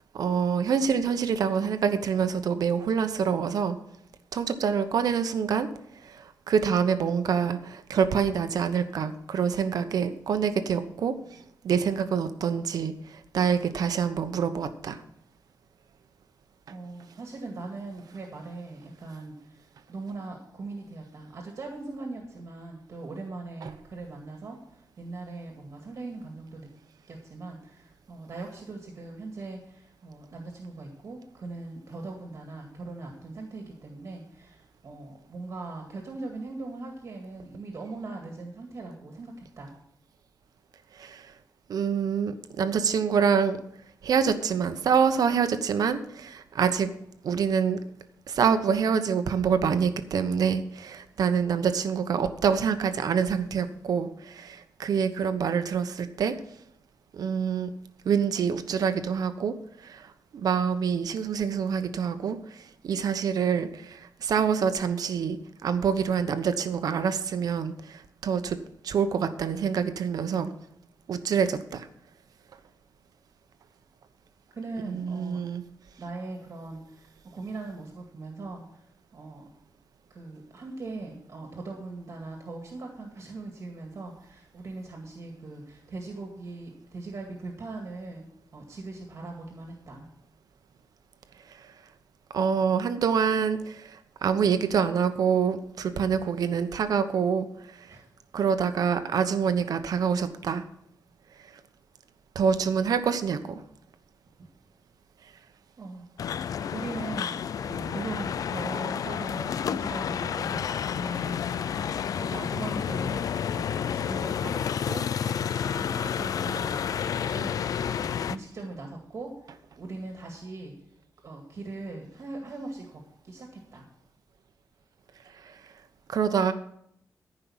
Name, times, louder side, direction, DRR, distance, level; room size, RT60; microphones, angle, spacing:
voice 1, 0.1-3.8 4.3-5.7 6.0-11.1 11.6-12.9 13.3-15.0 41.0-41.3 41.7-43.6 44.0-46.9 47.2-47.8 48.3-56.3 57.1-57.7 58.0-59.5 59.8-60.1 60.3-62.4 62.8-68.6 68.8-70.5 71.1-71.9 74.9-75.6 92.3-97.5 98.3-100.6 102.3-103.6 126.1-126.5, right 6 dB, 90° right, 9 dB, 1.0 m, -26 dB
voice 2, 16.7-26.7 27.1-39.7 74.5-75.4 76.0-78.9 79.1-79.5 80.1-88.2 88.5-90.1 97.9-98.0 105.8-106.1 106.7-120.8 121.2-123.9, right 3 dB, 50° right, 2 dB, 2.1 m, -40 dB
sound 1, 106.2-118.4, left 8 dB, 75° left, 0.4 m, -30 dB
14.0 x 5.6 x 7.2 m, 0.72 s
wide cardioid pair, 145°, 6 cm